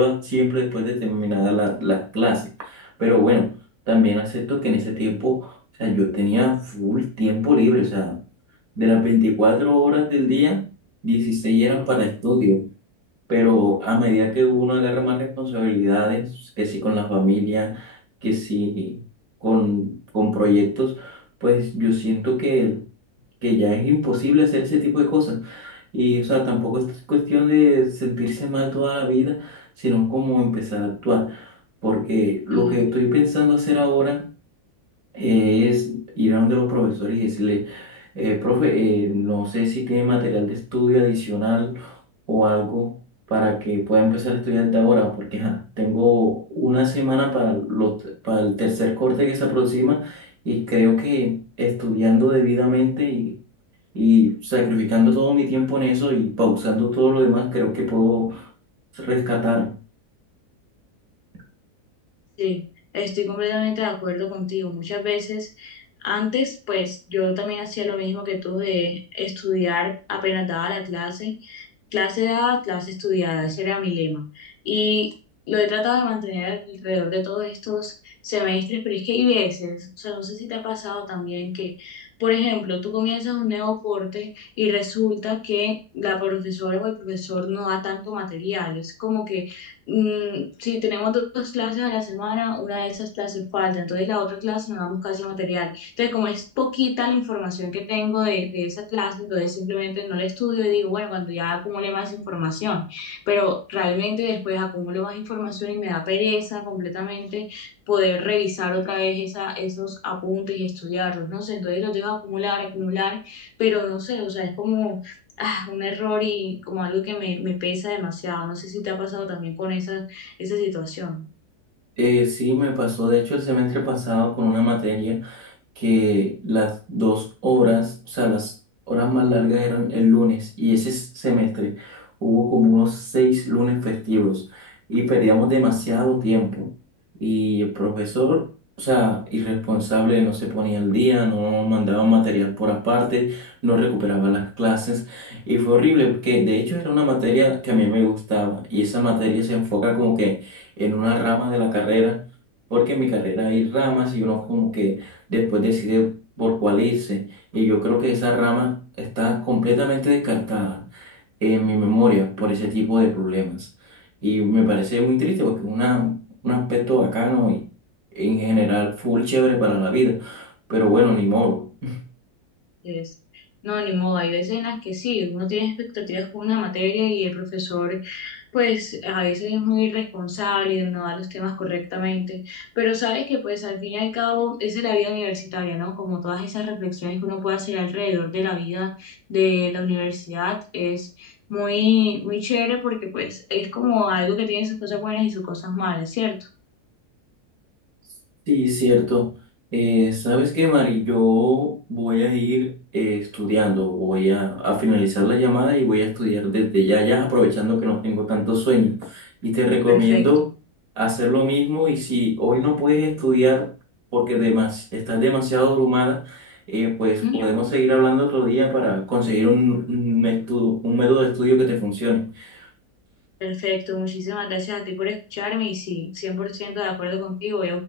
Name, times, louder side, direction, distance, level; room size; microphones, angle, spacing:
voice 1, 0.0-3.5 3.9-8.2 8.8-10.7 11.0-12.7 13.3-18.0 18.2-19.0 19.4-22.8 23.4-31.5 31.8-34.3 35.1-42.0 42.3-43.0 43.3-53.4 53.9-58.4 59.0-59.7 122.0-128.5 128.9-136.7 137.2-138.5 138.8-152.2 152.7-161.2 161.4-163.7 164.2-167.7 168.1-172.0 198.5-199.3 199.7-210.5 211.0-213.7 214.1-222.6, left 2 dB, 65° right, 1.6 m, -20 dB
voice 2, 32.5-32.8 62.4-62.6 62.9-75.1 75.5-121.2 172.8-196.5 209.9-210.5 217.2-217.5 223.4-227.8, left 6 dB, 90° left, 1.4 m, -25 dB
5.0 x 3.1 x 2.3 m
omnidirectional pair, 1.6 m